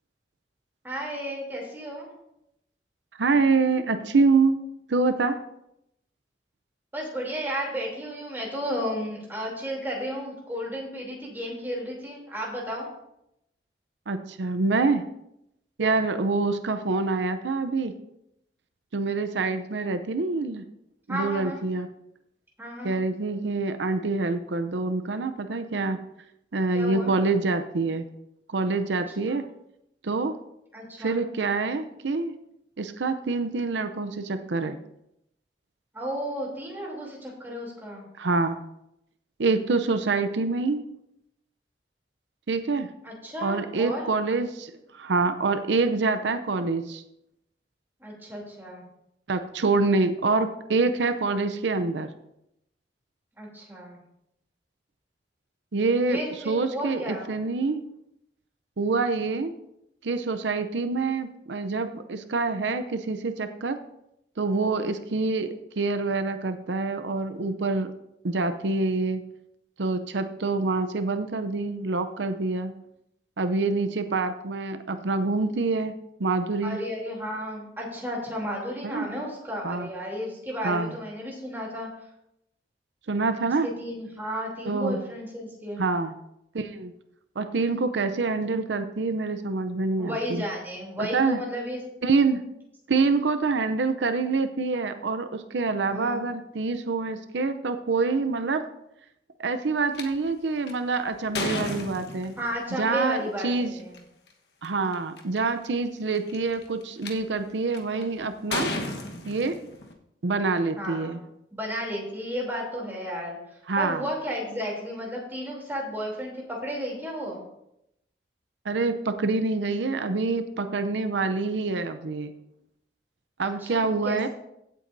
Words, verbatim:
हाय, कैसी हो। हाय, अच्छी हूँ। तू बता। बस बढ़िया यार, बैठी हुई हूँ मैं तो। चिल कर रही हूँ, कोल्ड ड्रिंक पी रही थी, गेम खेल रही थी। आप बताओ। अच्छा, मैं यार वो उसका फोन आया था अभी, जो मेरे साइड में रहती नहीं, हाँ दो हाँ हाँ। लड़कियां हाँ हाँ। कह रही थी कि आंटी हेल्प कर दो उनका, ना पता है क्या। अ, क्या ये हुआ। कॉलेज जाती है। कॉलेज जाती अच्छा। है तो अच्छा। फिर क्या है कि इसका तीन तीन लड़कों से चक्कर है। ओ, तीन लड़कों से चक्कर है उसका। हाँ, एक तो सोसाइटी में ही, ठीक है, अच्छा। और एक और। कॉलेज। हाँ, और एक जाता है कॉलेज अच्छा अच्छा। तक छोड़ने, और एक है कॉलेज के अंदर। अच्छा। ये फिर फिर सोच हुआ के क्या। इतनी हुआ ये कि सोसाइटी में जब इसका है किसी से चक्कर, तो वो इसकी केयर वगैरह करता है, और ऊपर जाती है ये, तो छत तो वहां से बंद कर दी, लॉक कर दिया। अब ये नीचे पार्क में अपना घूमती है, माधुरी, अरे अरे हाँ, अच्छा अच्छा, माधुरी है ना। नाम है उसका। हाँ, अरे यार, ये इसके बारे में तो हाँ, मैंने भी सुना था। सुना था ना। इसके तीन, हाँ, तीन तो बॉयफ्रेंड्स हैं इसके। हाँ, तीन। और तीन को कैसे हैंडल करती है मेरे समझ में नहीं वही आती। जाने, वही पता तो है, मतलब ये। तीन तीन को तो हैंडल कर ही लेती है, और उसके अलावा हाँ। अगर तीस हो इसके तो कोई मतलब ऐसी बात नहीं है कि मतलब अचंभे वाली बात है। हाँ, अचंभे वाली जहाँ बात नहीं चीज, है। हाँ, जहाँ चीज लेती है, कुछ भी करती है, वही अपना ये बना लेती है। हाँ, बना लेती है, ये बात तो है यार। पर हुआ हाँ, क्या एग्जैक्टली exactly? मतलब तीनों के साथ बॉयफ्रेंड थे, पकड़े गई क्या वो। अरे पकड़ी नहीं गई है अभी, पकड़ने वाली ही है अब ये। अब क्या अच्छा, हुआ है। कैसे।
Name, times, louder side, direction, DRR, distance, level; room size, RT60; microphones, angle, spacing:
voice 1, 0.8-2.1 6.9-12.9 21.1-21.6 22.6-22.9 26.7-27.1 29.1-29.4 30.7-31.2 35.9-38.0 43.0-44.0 48.0-48.8 53.4-54.0 56.1-57.3 76.6-81.9 83.6-85.8 90.0-91.8 95.9-96.3 102.3-104.0 110.8-111.2 111.5-117.4 123.4-124.3, equal, 10° right, -3 dB, 3.1 m, -33 dB
voice 2, 3.2-4.6 4.9-5.4 14.1-15.0 15.8-17.9 18.9-20.6 21.1-21.9 22.8-26.0 26.5-28.1 28.5-29.5 30.0-30.4 31.0-32.3 32.8-34.8 38.2-38.6 39.4-40.8 42.5-42.9 43.4-47.0 49.3-52.1 55.7-56.2 56.5-57.8 58.8-59.5 60.0-63.8 64.4-65.5 65.8-67.9 68.2-69.2 69.8-72.7 73.4-75.9 76.2-76.8 78.8-79.1 79.6-79.9 80.6-81.0 83.1-83.7 84.7-85.0 85.8-86.1 86.5-86.9 87.4-90.4 91.0-91.4 92.0-92.4 92.9-98.6 99.4-102.3 102.8-103.7 104.6-108.7 109.3-109.6 110.2-111.2 113.7-114.0 118.6-122.3 123.4-124.3, right 3 dB, 90° right, 9 dB, 0.6 m, -26 dB
sound 1, 99.9-100.0 100.7-102.5 103.8-104.0 104.6-104.7 104.9-105.4 106.1-107.1 107.7-108.0 108.5-109.9, left 2 dB, 70° left, 1.4 m, -32 dB
16.0 x 8.2 x 2.7 m, 0.81 s
head